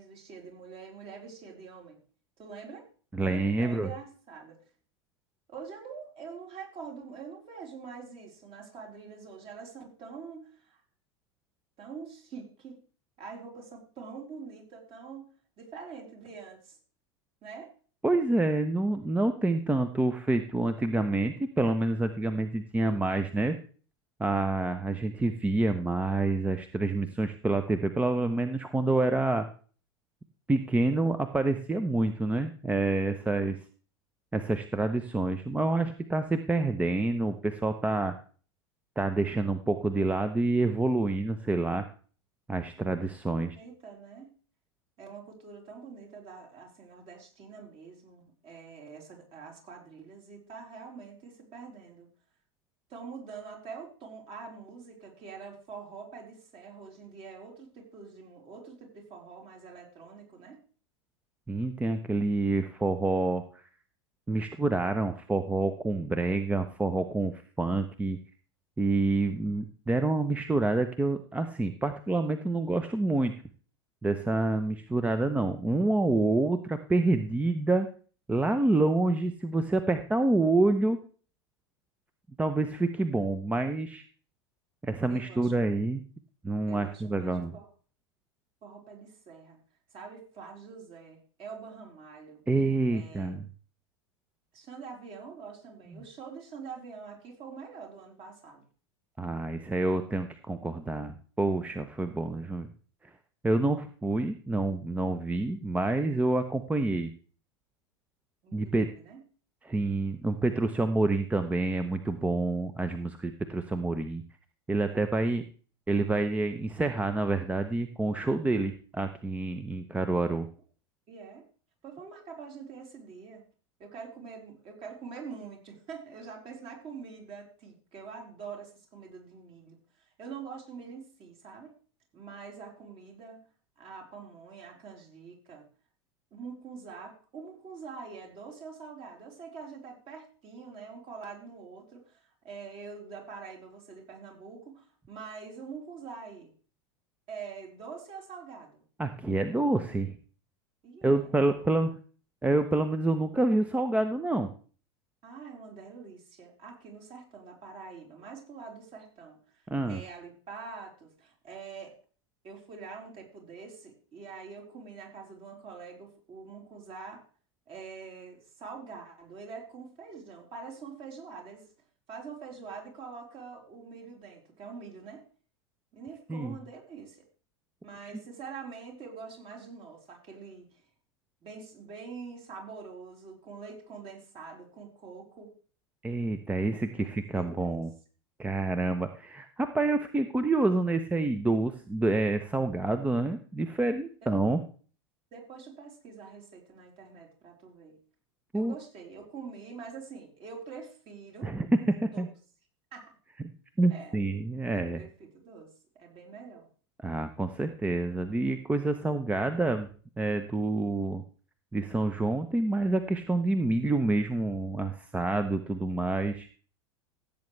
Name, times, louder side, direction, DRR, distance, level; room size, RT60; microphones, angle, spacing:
voice 1, 0.0-2.0 2.4-2.9 3.2-4.6 5.5-10.8 11.8-12.8 13.2-15.3 15.6-16.8 17.4-17.7 43.2-44.3 45.0-52.1 52.9-60.6 85.1-85.6 86.7-87.7 88.6-89.6 89.9-92.4 92.9-93.4 94.5-98.6 108.4-109.2 110.6-110.7 114.9-115.2 121.1-121.4 121.8-123.4 123.8-131.8 132.1-133.5 133.8-135.7 136.3-146.5 147.3-148.8 150.8-151.4 151.6-151.8 155.2-161.9 162.4-167.2 167.7-171.7 172.1-175.3 175.9-177.2 177.8-180.8 181.4-185.5 186.7-187.1 187.3-187.8 194.2-194.3 195.3-198.0 198.5-201.5 201.9-202.2 202.9-203.1 203.9-204.1 204.7-205.7 206.0-206.7, right 5 dB, 40° right, 0 dB, 4.5 m, -45 dB
voice 2, 3.1-3.9 18.0-23.6 24.2-29.5 30.5-33.6 34.3-38.1 39.0-41.8 42.5-43.6 61.5-63.6 64.3-68.2 68.8-73.3 74.0-77.9 78.3-81.0 82.4-84.0 84.8-86.0 86.4-87.5 92.5-93.4 99.2-102.7 103.0-103.1 103.4-107.1 108.5-108.9 109.6-114.2 114.7-115.4 115.9-120.5 149.0-150.2 151.0-152.0 152.4-154.5 159.7-160.0 176.3-176.5 186.0-187.9 188.4-194.6 198.5-198.7 201.4-201.7 202.0-202.3 203.8-205.0 207.0-209.9 210.2-211.2 211.7-216.5, right 2 dB, 10° right, 9 dB, 0.9 m, -28 dB
15.5 x 8.5 x 3.3 m, 0.40 s
hypercardioid pair, 90°, 15 cm